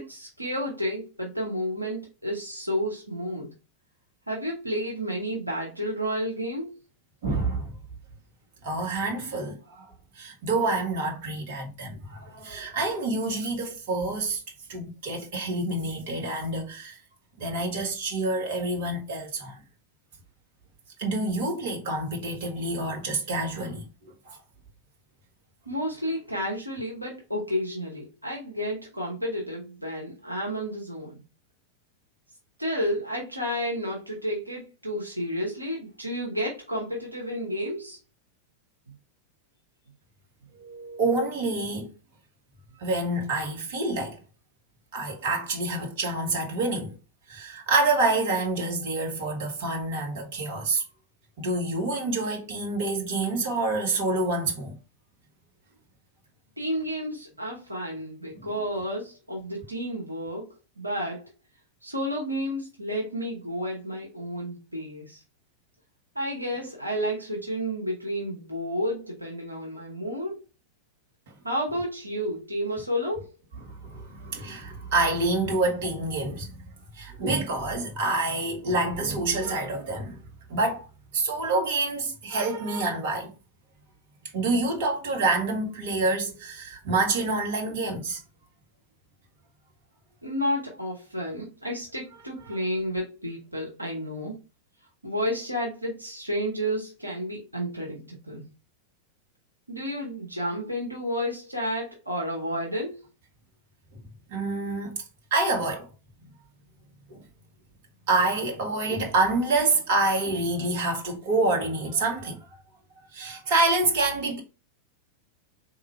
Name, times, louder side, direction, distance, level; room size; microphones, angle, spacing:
voice 1, 0.0-3.5 4.3-6.8 25.7-31.2 32.6-38.0 56.6-60.5 60.8-61.3 61.8-65.2 66.1-70.4 71.4-73.3 90.2-94.4 95.0-98.4 99.7-103.0, equal, 85° right, 1.0 m, -31 dB
voice 2, 7.2-7.7 8.6-14.4 14.7-17.0 17.4-19.6 21.0-24.4 40.5-41.9 42.8-44.2 44.9-46.9 47.3-50.8 51.4-54.7 58.3-58.5 73.6-76.6 76.9-80.2 80.5-80.9 81.1-83.3 84.3-88.2 92.5-92.6 103.9-104.0 104.3-105.0 105.3-105.9 107.1-107.2 108.1-112.4 113.0-114.4, right 2 dB, 50° right, 1.4 m, -27 dB
3.7 x 2.7 x 4.2 m
figure-of-eight pair, 90°, 0 cm